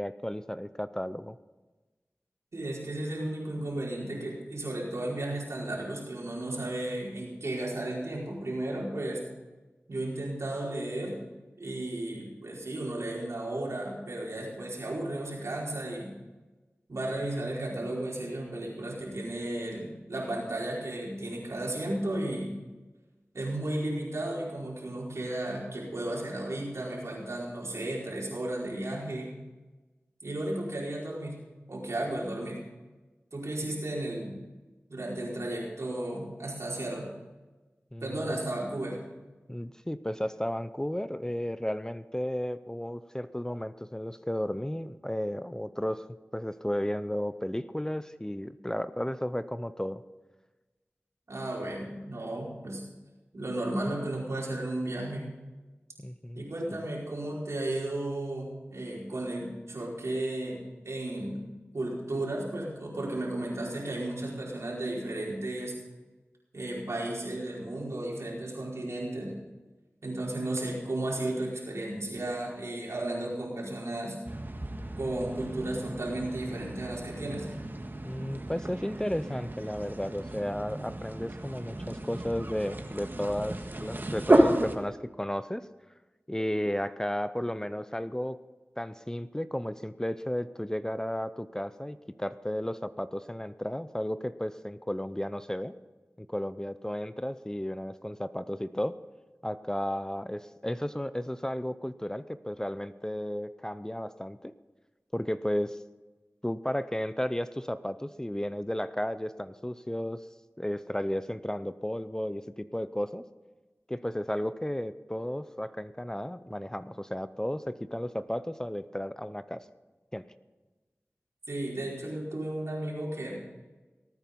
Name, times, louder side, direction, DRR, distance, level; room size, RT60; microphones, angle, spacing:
voice 1, 0.0-1.4 37.9-38.4 39.5-46.0 46.3-50.0 56.0-56.4 56.7-56.8 78.0-83.6 83.8-85.7 86.3-88.4 88.8-95.7 96.2-99.0 99.4-104.5 105.1-105.8 106.4-110.3 110.6-113.2 113.9-119.6 120.1-120.2, equal, 10° left, 13 dB, 0.6 m, -33 dB
voice 2, 2.5-9.2 9.9-11.2 11.6-16.1 16.9-22.5 23.3-29.3 30.2-31.4 31.7-32.6 33.3-34.3 34.9-37.1 38.0-39.0 51.3-52.8 53.3-55.3 56.3-60.6 60.8-61.4 61.7-65.7 66.5-69.3 70.0-74.2 75.0-77.5 121.5-123.3, right 1 dB, 80° right, -4 dB, 4.8 m, -34 dB
sound 1, 74.3-84.8, right 1 dB, 45° right, 1.7 m, -32 dB
18.5 x 9.4 x 5.3 m, 1.2 s
wide cardioid pair, 45°, 5 cm